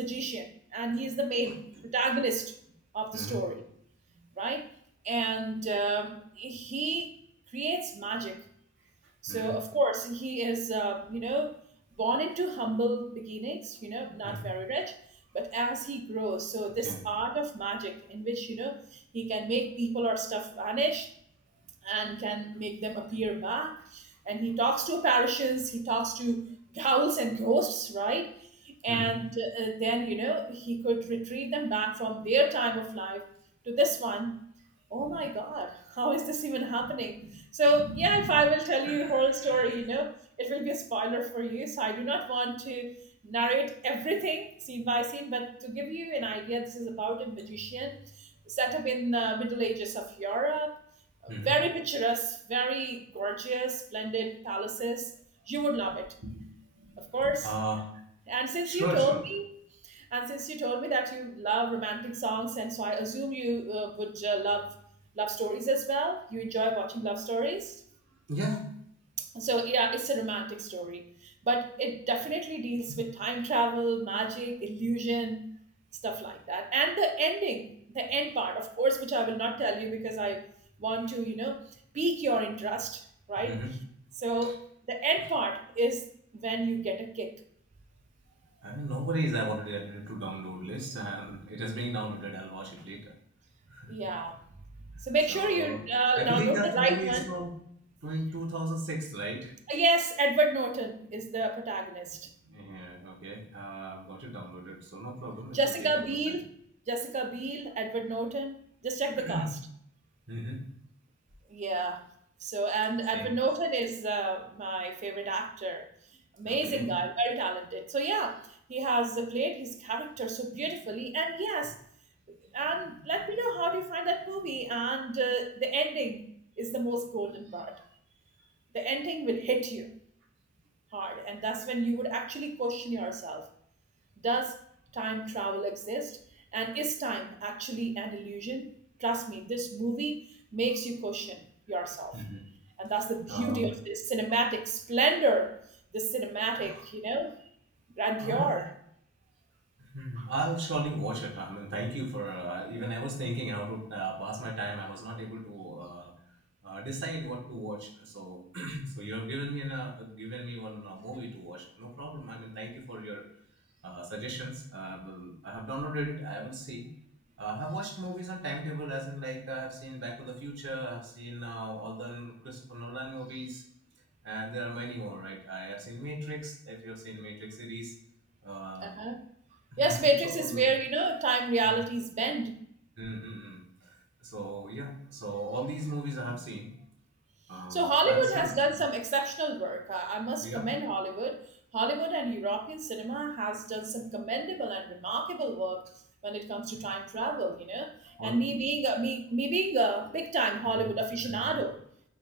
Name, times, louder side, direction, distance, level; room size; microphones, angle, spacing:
voice 1, 0.0-1.7 1.9-2.5 2.9-3.6 4.4-4.7 5.0-7.1 7.5-8.4 9.2-11.6 12.0-15.0 15.3-21.1 21.8-26.4 26.7-28.3 28.6-33.2 33.7-34.4 34.9-40.1 40.4-42.9 43.2-50.8 51.2-55.1 55.5-56.1 57.0-57.5 58.3-59.5 59.9-64.7 65.2-67.8 69.2-75.5 76.0-80.4 80.8-81.6 81.9-83.6 84.2-84.6 84.9-86.1 86.3-87.4 93.9-94.4 95.0-97.2 99.7-102.3 105.5-106.5 106.9-109.5 111.5-112.0 112.4-115.9 116.4-118.4 118.7-121.7 122.5-126.3 126.6-127.8 128.7-129.9 130.9-133.5 134.2-134.6 134.9-136.2 136.5-138.7 139.0-140.2 140.5-142.2 142.8-145.6 145.9-147.3 148.0-148.7 150.2-150.3 178.8-179.2 179.8-182.6 187.7-191.4 191.7-195.8 196.2-201.8, right 3 dB, 35° right, 0.4 m, -30 dB
voice 2, 14.0-14.5 16.8-17.0 28.9-29.2 34.9-35.2 37.2-37.4 37.7-38.4 38.9-39.8 51.3-51.6 56.2-57.9 58.6-59.2 68.3-68.7 72.9-73.0 83.4-83.8 84.4-84.5 88.6-93.1 93.7-94.1 95.3-95.8 96.1-97.5 98.0-99.5 102.1-106.0 106.3-106.4 109.3-109.5 110.3-110.6 113.1-113.3 116.4-117.0 127.7-127.8 142.1-142.4 143.3-143.7 146.6-146.8 148.2-148.6 149.8-156.1 156.6-163.3 163.8-166.9 167.4-173.6 174.2-177.9 178.4-178.9 179.7-180.6 181.6-181.8 183.0-183.9 184.2-186.8 187.5-188.8 190.4-190.7 198.0-198.4 200.7-200.9 201.2-201.5, right 1 dB, 65° right, 0.9 m, -37 dB
4.4 x 3.4 x 2.4 m
head